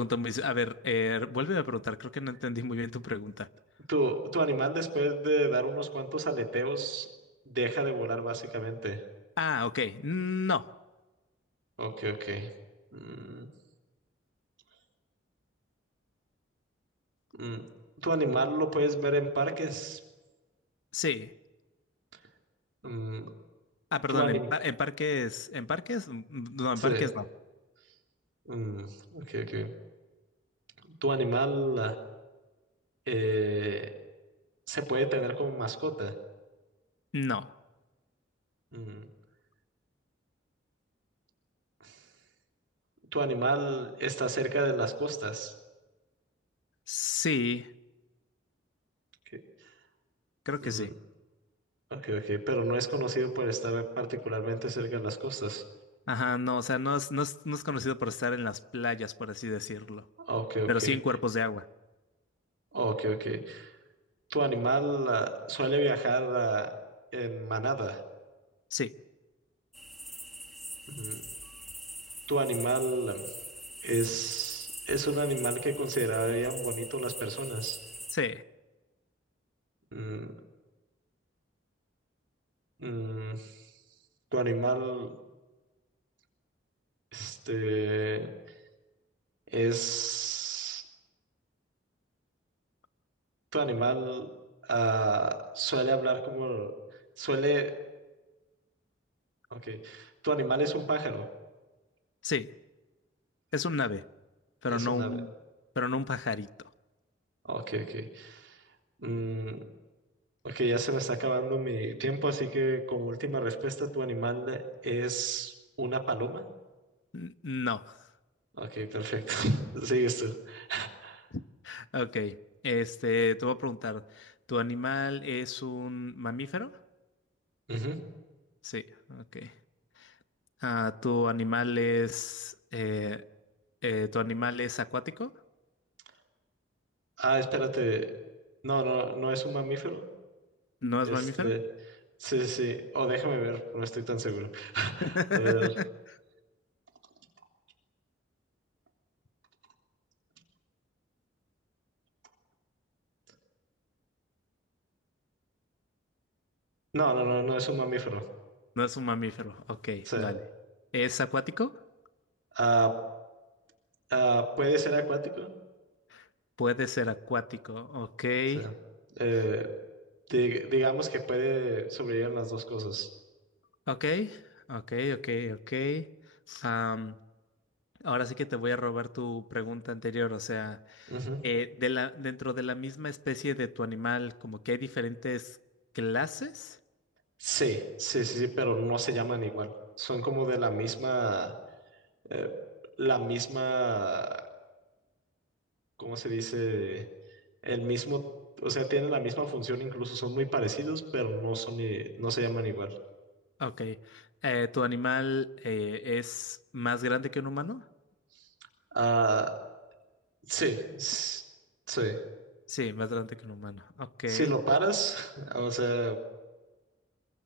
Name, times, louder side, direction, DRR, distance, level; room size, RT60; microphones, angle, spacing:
voice 1, 0.0-3.5 9.4-10.7 20.9-21.3 23.9-27.2 37.1-37.5 46.9-47.7 50.5-50.9 56.1-60.0 60.7-61.6 68.7-68.9 78.1-78.4 102.2-102.5 103.5-104.0 104.6-105.3 105.8-106.5 117.1-117.9 121.3-122.4 122.6-126.7 128.6-128.8 129.1-129.5 130.0-130.1 130.6-133.2 133.8-135.3 140.8-141.5 145.0-145.9 158.8-160.4 160.9-161.7 166.1-166.2 166.6-168.7 173.9-174.4 174.7-176.1 176.5-177.2 178.0-181.1 181.4-185.6 185.9-186.8 203.6-207.8 212.7-214.5, left 4 dB, 85° left, 12 dB, 1.0 m, -31 dB
voice 2, 3.9-7.1 7.5-9.0 11.8-12.5 12.9-13.5 17.4-17.6 18.0-20.0 22.8-23.3 24.1-24.5 26.8-27.1 28.5-29.7 30.8-31.9 33.1-33.9 34.7-36.1 38.7-39.1 41.8-42.0 43.1-45.5 50.6-50.9 51.9-55.6 60.3-60.9 62.7-63.7 64.3-66.7 67.1-68.0 70.9-71.2 72.3-73.2 73.8-77.8 79.9-80.3 82.8-83.5 84.3-85.1 87.1-88.3 89.5-90.8 93.5-94.3 94.7-96.7 97.2-97.7 99.5-101.3 104.7-105.1 107.4-108.4 109.0-109.6 110.4-114.6 114.8-115.5 115.8-116.4 118.5-121.2 127.7-128.0 137.2-138.1 138.6-140.0 141.1-141.6 142.2-145.1 145.3-145.7 156.9-158.2 160.1-160.3 162.6-162.9 164.1-165.5 168.6-168.7 169.2-169.7 170.3-173.1 181.1-181.4 187.4-189.7 190.0-191.5 192.3-192.5 193.0-194.3 196.0-197.0 197.6-198.2 198.6-202.9 208.9-209.5 210.5-211.4 211.9-212.2 214.3-216.2, right 2 dB, 85° right, 3 dB, 3.5 m, -30 dB
sound 1, 69.7-78.1, equal, ahead, 2.4 m, -42 dB
27.5 x 23.0 x 7.8 m, 1.1 s
head